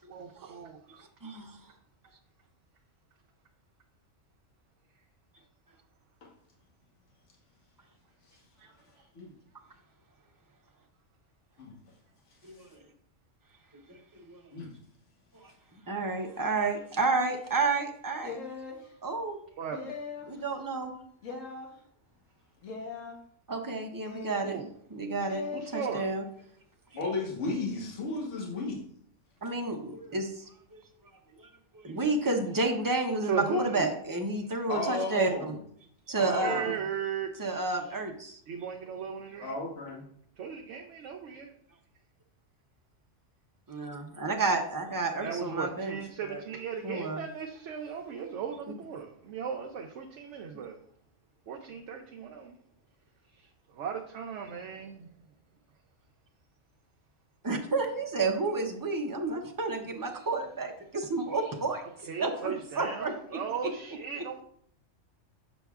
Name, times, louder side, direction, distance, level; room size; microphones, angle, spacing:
voice 1, 0.1-0.8 8.6-8.7 19.6-19.9 24.4-24.7 25.5-26.1 33.2-33.9 36.4-37.3 38.5-39.5 40.4-41.5 45.2-50.8 51.5-52.6 53.7-55.1 62.1-64.4, right 7 dB, 70° right, 0.9 m, -37 dB
voice 2, 1.2-1.6 12.4-12.8 13.7-14.4 15.3-18.4 19.0-19.4 20.3-20.9 23.5-24.6 24.9-26.2 29.4-30.8 31.4-31.5 31.7-35.5 36.1-36.8 37.4-38.4 43.7-46.4 46.8-47.2 57.4-61.8 62.2-63.7 64.2-64.3, right 3 dB, 25° right, 0.5 m, -31 dB
sound 1, 18.2-18.8 19.7-20.3 21.2-21.7 22.6-23.2 24.1-24.5 25.3-25.6, left 4 dB, 90° left, 1.3 m, -39 dB
voice 3, 26.9-28.8 34.7-35.6 36.1-36.7 39.4-40.1, left 3 dB, 70° left, 1.6 m, -34 dB
7.2 x 6.1 x 2.4 m
omnidirectional pair, 1.3 m